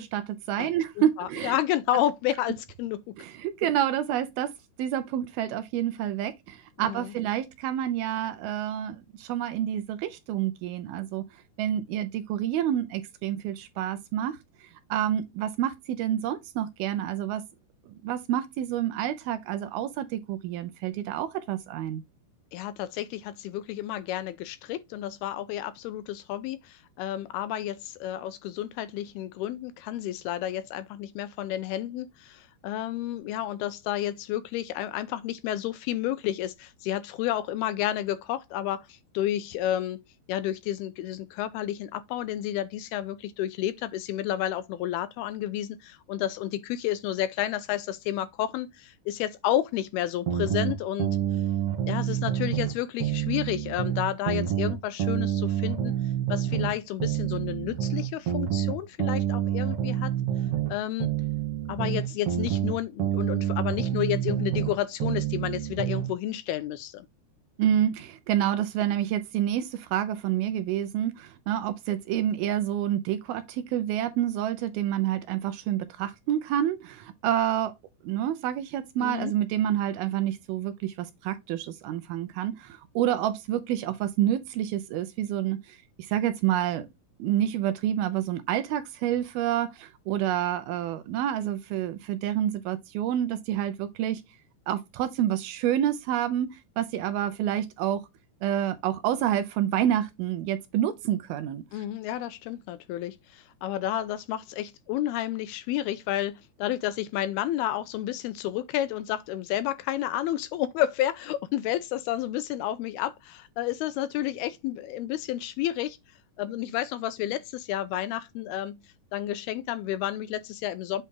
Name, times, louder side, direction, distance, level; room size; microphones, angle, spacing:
voice 1, 0.0-1.6 3.2-4.5 4.8-11.3 11.6-14.4 14.9-17.4 18.0-22.0 67.6-77.7 78.0-86.9 87.2-94.2 94.7-98.0 98.4-101.6, right 11 dB, 80° right, 2.4 m, -28 dB
voice 2, 0.6-3.0 6.8-7.1 22.5-40.0 40.3-51.1 51.9-55.9 56.3-60.1 60.7-61.1 61.7-67.1 79.0-79.3 101.7-116.0 116.4-118.8 119.1-121.0, left 12 dB, 80° left, 2.4 m, -31 dB
sound 1, 50.3-52.7 53.0-56.7 57.0-60.7 61.0-64.7 65.0-66.1, right 11 dB, 55° right, 1.8 m, -28 dB
8.4 x 4.0 x 3.7 m
omnidirectional pair, 4.8 m